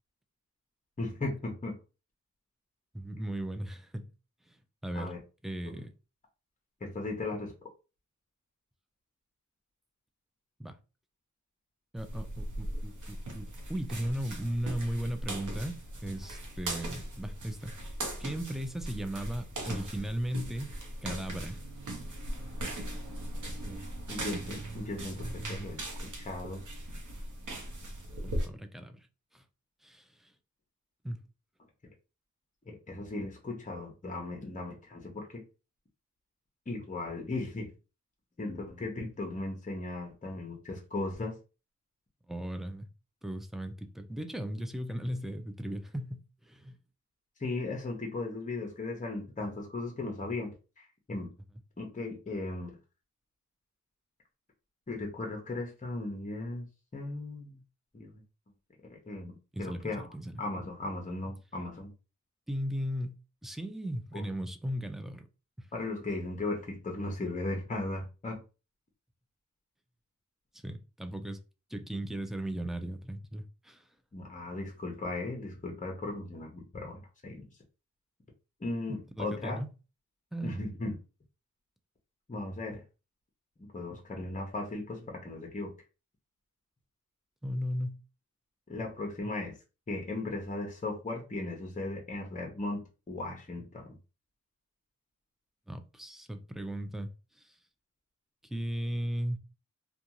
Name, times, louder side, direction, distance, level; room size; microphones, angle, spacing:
voice 1, 1.0-1.8 4.9-5.2 6.8-7.5 23.6-26.6 32.7-35.4 36.7-37.7 38.4-41.4 47.4-51.3 51.8-52.8 54.9-56.7 56.9-57.6 57.9-58.2 58.8-60.0 60.4-61.9 64.1-64.3 65.7-68.4 74.1-77.5 78.6-79.6 80.4-80.9 82.3-82.8 83.7-85.7 88.7-89.6 89.9-93.8, left 2 dB, 25° left, 0.7 m, -37 dB
voice 2, 2.9-4.1 4.5-4.6 4.8-5.1 5.4-5.9 10.6-10.8 11.9-15.8 16.0-17.9 18.2-20.7 21.0-21.6 28.2-29.1 29.3-29.4 29.8-30.3 31.0-31.2 42.3-42.9 43.2-46.8 59.5-60.3 62.5-65.3 65.6-65.7 70.6-71.4 71.7-73.9 78.9-79.7 80.3-80.6 87.4-88.0 95.7-97.6 98.4-99.4, equal, ahead, 0.3 m, -36 dB
sound 1, 12.0-28.5, right 1 dB, 75° right, 0.8 m, -39 dB
2.5 x 2.3 x 2.9 m
wide cardioid pair, 75°, 31 cm